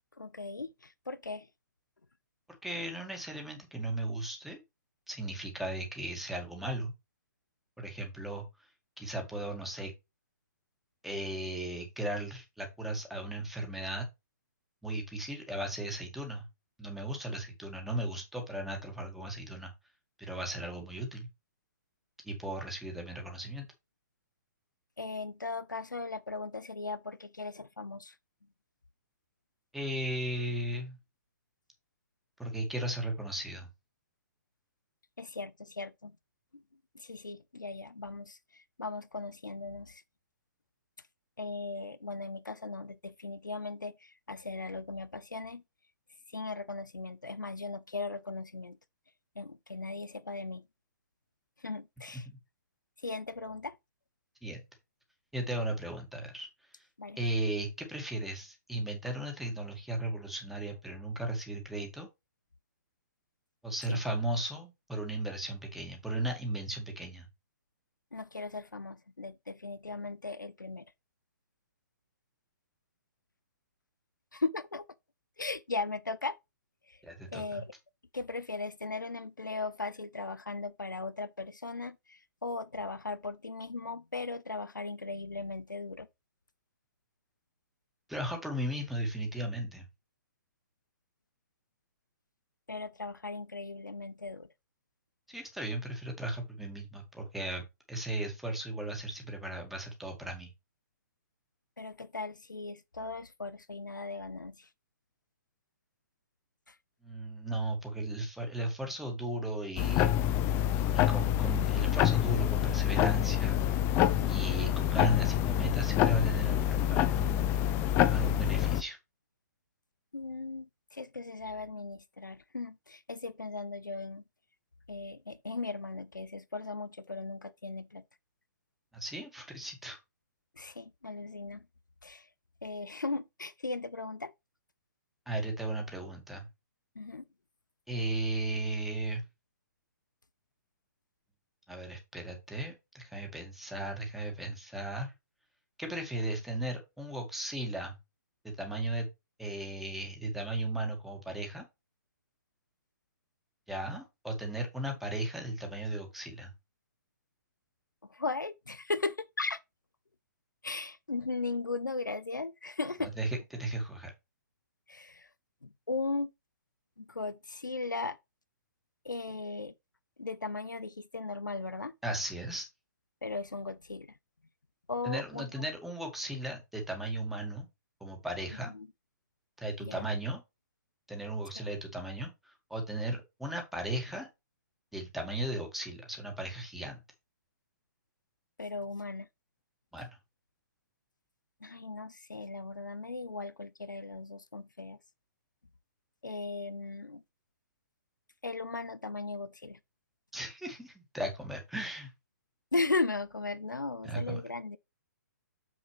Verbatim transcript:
Ok. ¿Por qué? Porque no necesariamente que no me guste significa de que sea algo malo. Por ejemplo, quizá puedo, no sé, eh, crear la cura a una enfermedad muy difícil a base de aceituna. No me gusta la aceituna, no me gustó para nada trabajar con aceituna, pero va a ser algo muy útil y puedo recibir también reconocimiento. En todo caso, la pregunta sería ¿por qué quieres ser famoso? Eh, Porque quiero ser reconocido. Es cierto, es cierto. Sí, sí, ya, ya, vamos, vamos conociéndonos. Eh, bueno, en mi caso no, de- definitivamente hacer algo que me apasione sin el reconocimiento. Es más, yo no quiero reconocimiento, em, que nadie sepa de mí. Siguiente pregunta. Siguiente. Yo tengo una pregunta, a ver. Vale. Eh, ¿qué prefieres? ¿Inventar una tecnología revolucionaria pero nunca recibir crédito? ¿O ser Sí, famoso por una inversión pequeña, por una invención pequeña? no quiero ser famosa. De- definitivamente el primero. Ya me toca. Ya te toca. Eh, ¿qué prefieres? ¿Tener un empleo fácil trabajando para otra persona o trabajar por ti mismo, pero trabajar increíblemente duro? Trabajar por mí mismo, definitivamente. Pero trabajar increíblemente duro. Sí, está bien, prefiero trabajar por mí mismo, porque ese esfuerzo igual va a ser siempre para, va a ser todo para mí. Pero ¿qué tal si es todo esfuerzo y nada de ganancia? Mm, No, porque el, esfuer- el esfuerzo duro y, y con, con el esfuerzo duro, con perseverancia y con ganas y con metas, siempre va a tener algún, algún, algún beneficio. Mm, si es que se sabe administrar. Estoy pensando yo en, eh, e- en mi hermano que se esfuerza mucho pero nunca tiene plata. ¿Así? Pobrecito. Sí, alucina. Eh, siguiente pregunta. A ver, yo te hago una pregunta. Ujú. Eh, a ver, espérate. Déjame pensar, déjame pensar. ¿Qué prefieres, tener un Godzilla de tamaño de, eh, de tamaño humano como pareja? ¿Ya? ¿O tener una pareja del tamaño de Godzilla? What? Ninguno, gracias. No, tienes que, tienes que escoger. Un Godzilla eh, de tamaño, dijiste normal, ¿verdad? Así es. Pero es un Godzilla. O Tener, no, uno, tener un Godzilla de tamaño humano como pareja, ujú, o sea, de tu ya, tamaño, tener un sí. Godzilla de tu tamaño, o tener una pareja del tamaño de Godzilla, o sea, una pareja gigante. Pero humana. Bueno, Ay, no sé, la verdad me da igual cualquiera de las dos son feas. Em, el humano tamaño Godzilla. te va a comer, Me voy a comer, no, te va a solo es comer. grande.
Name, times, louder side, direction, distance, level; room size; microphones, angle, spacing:
voice 1, 0.2-0.7 1.1-1.5 25.0-28.1 35.2-36.1 37.0-38.4 38.8-40.0 41.4-45.6 46.3-48.8 49.4-50.6 51.6-52.2 53.0-53.8 57.0-57.2 63.9-64.0 68.1-70.8 74.3-74.8 75.4-76.3 77.3-77.6 78.1-86.1 92.7-94.5 101.8-104.6 120.1-124.2 124.9-128.0 130.6-131.6 132.0-132.2 132.6-134.3 137.0-137.2 158.1-159.6 160.6-163.1 164.9-165.3 165.6-166.3 167.0-168.2 169.1-169.7 170.2-171.9 173.2-174.1 174.9-175.4 178.7-178.9 179.8-180.0 181.6-181.7 188.6-189.3 191.6-195.0 196.2-197.2 198.4-199.8 202.7-204.8, left 3 dB, 85° left, 0.6 m, -37 dB
voice 2, 2.6-4.6 5.1-6.9 7.8-8.4 9.0-9.9 11.0-14.1 14.8-16.5 16.8-19.7 20.2-21.3 22.2-23.7 29.7-31.0 32.4-33.7 52.1-52.4 54.4-54.6 55.3-56.5 57.2-62.1 63.6-67.3 77.0-77.6 88.1-89.8 95.3-100.5 107.0-110.1 110.9-113.6 114.3-117.7 118.1-119.0 128.9-130.0 135.3-136.5 137.9-139.2 141.7-145.1 145.8-148.0 148.4-149.1 149.4-151.6 153.7-156.5 163.0-164.1 172.0-172.7 175.0-177.7 178.0-178.7 179.6-180.4 181.1-184.3 184.9-187.0 189.9-190.1 200.3-202.1 204.0-204.4, right 1 dB, ahead, 2.1 m, -36 dB
sound 1, 109.8-118.8, left 11 dB, 20° left, 0.7 m, -27 dB
7.1 x 6.2 x 3.3 m
figure-of-eight pair, 125°, 10 cm